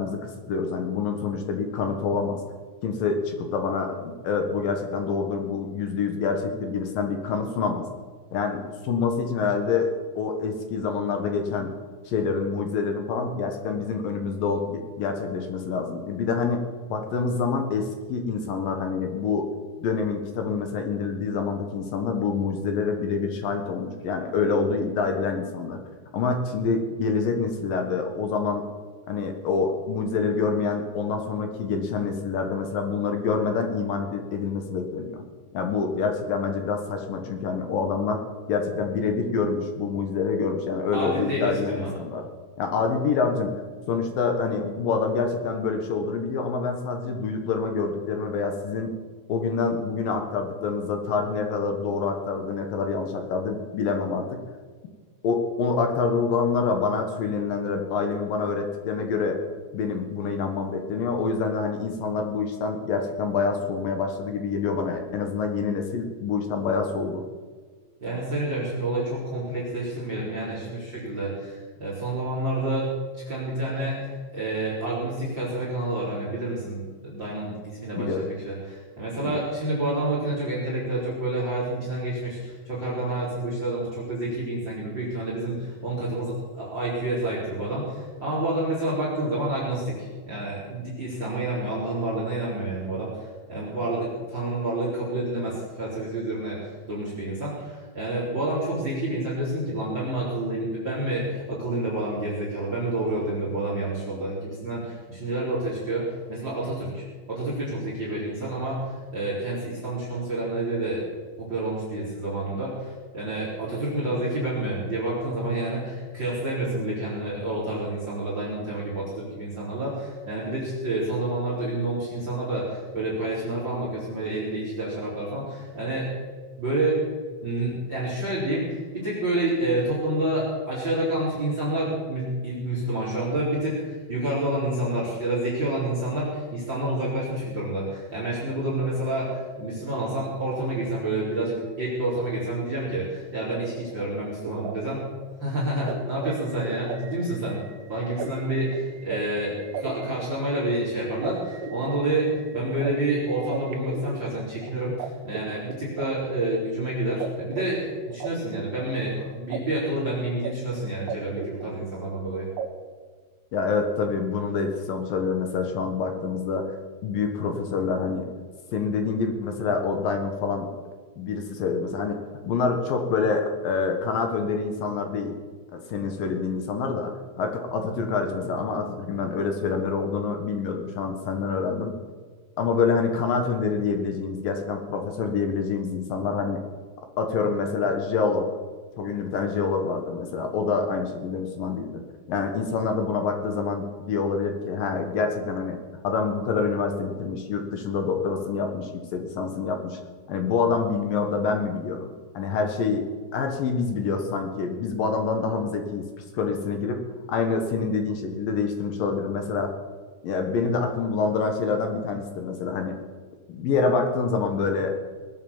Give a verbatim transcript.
kısıtlıyoruz. Hani bunun sonuçta bir kanıtı olamaz. Kimse çıkıp da bana evet bu gerçekten doğrudur, bu yüzde yüz gerçektir gibisinden bir kanıt sunamaz. Yani sunması için herhalde o eski zamanlarda geçen şeylerin, mucizelerin falan gerçekten bizim önümüzde gerçekleşmesi lazım. Bir de hani baktığımız zaman eski insanlar, hani bu dönemin kitabın mesela indirildiği zamandaki insanlar bu mucizelere birebir şahit olmuş. Yani öyle olduğu iddia edilen insanlar. Ama şimdi gelecek nesillerde o zaman hani o mucizeleri görmeyen, ondan sonraki gelişen nesillerde mesela bunları görmeden iman edilmesi bekleniyor. Yani bu gerçekten bence biraz saçma, çünkü hani o adamlar gerçekten birebir görmüş, bu mucizeleri görmüş, yani öyle olduğu iddia edilen insanlar. Yani adil değil abicim. Sonuçta hani bu adam gerçekten böyle bir şey olduğunu biliyor ama ben sadece duyduklarıma, gördüklerime veya sizin o günden bugüne aktardıklarınızda tarih ne kadar doğru aktardı, ne kadar yanlış aktardı bilemem artık. O, onu aktarılanlara, bana söylenilenlere, ailemin bana öğrettiklerine göre benim buna inanmam bekleniyor. O yüzden de hani insanlar bu işten gerçekten bayağı soğumaya başladı gibi geliyor bana. En azından yeni nesil bu işten bayağı soğudu. Yani Sayın Hocam, şimdi olayı çok kompleksleştirmeyelim. Yani şimdi şu şekilde, e, son zamanlarda çıkan bir tane e, agnostik felsefe kanalı var. Hani bilir misin? Daynan ismiyle başlıyor pek şey. Mesela şimdi bu adam bakınca çok entelektüel, çok böyle hayatın içinden geçmiş, çok harbiden hayatını bu işlerden çok da zeki bir insan gibi. Büyük ihtimalle bizim on katımızın I Q'ye sahiptir bu adam. Ama bu adam mesela baktığın zaman agnostik. Yani İslam'a inanmıyor, Allah'ın varlığına inanmıyor yani bu adam. Yani varlığı, Tanrı'nın varlığı kabul edilemez felsefesi üzerine durmuş bir insan. Yani bu adam çok zeki bir insan. Diyorsun ki lan ben mi akıllıyım, ben mi akıllıyım da bu adam gerizekalı, ben mi doğru yoldayım da bu adam yanlış yolda gibisinden düşünceler de ortaya çıkıyor. Mesela Atatürk. Atatürk de çok zeki bir insan ama e, kendisi İslam düşmanı söylemleriyle de popüler olmuş birisi zamanında. Yani Atatürk mü daha zeki, ben mi diye baktığın zaman yani kıyaslayamıyorsun bile kendini o tarzdan insanlara, Daynan Tema gibi, Atatürk gibi insanlarla. Yani bir de işte son zamanlarda ünlü olmuş insanlar da böyle paylaşımlar falan bakıyorsun, böyle elinde içkiler, şaraplar falan. Yani böyle, yani şöyle diyeyim, bir tek böyle e, toplumda aşağıda kalmış insanlar Müslüman şu anda, bir tek yukarıda olan insanlar ya da zeki olan insanlar İslam'dan uzaklaşmış bir durumda. Yani ben şimdi bu durumda mesela Müslüman olsam, ortama girsem, böyle birazcık etli ortama girsem, diyeceğim ki ya ben içki içmiyorum, ben Müslümanım desem ne yapıyorsun sen ya? Ciddi misin sen? Bana gibisinden bir e, karşılamayla bir şey yaparlar. Ondan dolayı ben böyle bir ortamda bulunmak istem şahsen çekiniyorum. Yani bir tık da e, gücüme gider. Bir de düşünüyorsun yani ben mi, bir, bir akıllı ben miyim diye düşünüyorsun yani çevremdeki bu tarz insanlardan dolayı. Ya evet, tabii bunun da etkisi olmuş olabilir. Mesela şu an baktığımızda büyük profesörler, hani senin dediğin gibi mesela o Diamond falan birisi söyledi. Mesela hani bunlar çok böyle e, kanaat önderi insanlar değil. Senin söylediğin insanlar da Atatürk hariç mesela, ama Atatürk'ün ben öyle söylemleri olduğunu bilmiyordum. Şu an senden öğrendim. Ama böyle hani kanaat önderi diyebileceğimiz, gerçekten profesör diyebileceğimiz insanlar, hani atıyorum mesela jeolog. Çok ünlü bir tane jeolog vardı mesela. O da aynı şekilde Müslüman değildi. Yani insanlar da buna baktığı zaman diye olabilir ki ha, gerçekten hani adam bu kadar üniversite bitirmiş, yurt dışında doktorasını yapmış, yüksek lisansını yapmış. Hani bu adam bilmiyor da ben mi biliyorum? Hani her şeyi her şeyi biz biliyoruz sanki. Biz bu adamdan daha mı zekiyiz psikolojisine girip aynı senin dediğin şekilde değiştirmiş olabilir. Mesela yani benim de aklımı bulandıran şeylerden bir tanesidir mesela, hani bir yere baktığın zaman böyle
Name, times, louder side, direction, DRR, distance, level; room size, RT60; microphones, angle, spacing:
voice 1, 0.0-2.4 2.8-7.9 8.3-11.7 12.1-19.5 19.8-25.8 26.1-28.6 29.1-35.2 35.5-38.2 38.5-42.3 42.6-43.5 43.9-48.9 49.3-54.3 55.2-59.4 59.7-67.2 78.0-78.3 79.2-79.4 163.5-166.7 167.0-168.3 168.7-170.7 171.2-172.2 172.4-175.3 175.7-182.0 182.6-186.6 187.2-188.5 189.0-192.0 192.3-200.0 200.3-206.0 206.3-207.0 207.3-209.7 210.2-213.0 213.5-215.0, left 5 dB, 65° left, 5 dB, 2.5 m, -26 dB
voice 2, 40.9-41.9 68.0-72.9 73.3-111.0 111.4-126.1 126.6-127.0 127.4-145.0 145.4-147.6 147.9-162.5, right 1 dB, 25° right, -4 dB, 4.3 m, -28 dB
sound 1, 143.9-155.0 155.3-156.9 157.2-157.3 157.5-159.6 159.8-160.5 160.8-162.2 162.6-162.7, right 7 dB, 75° right, 4.0 m, -37 dB
21.0 x 9.1 x 7.2 m, 1.5 s
omnidirectional pair, 5.4 m